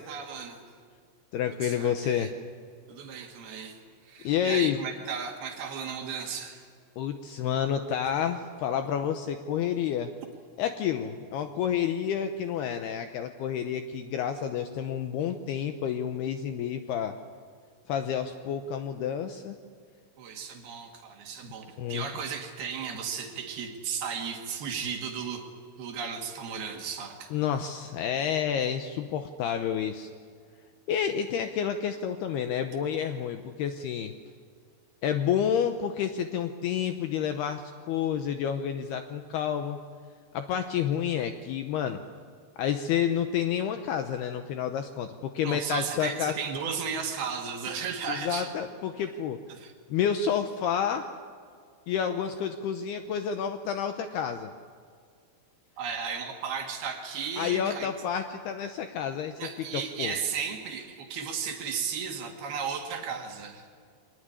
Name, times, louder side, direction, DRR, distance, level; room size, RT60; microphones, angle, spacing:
voice 1, 0.1-0.6 1.6-2.3 2.9-3.8 4.0-6.7 20.2-25.5 25.8-27.3 45.4-48.5 49.5-49.7 55.8-57.9 59.4-63.7, right 6 dB, 60° right, 3 dB, 3.5 m, -35 dB
voice 2, 1.3-2.3 4.2-4.8 7.0-10.1 10.6-17.2 17.9-19.6 21.8-22.1 27.3-30.1 30.9-34.1 35.0-39.8 40.3-42.0 42.6-46.4 48.1-49.4 49.9-51.1 51.9-54.5 57.4-60.1, left 8 dB, 75° left, 8 dB, 2.4 m, -29 dB
24.0 x 19.5 x 9.8 m, 2.1 s
omnidirectional pair, 5.6 m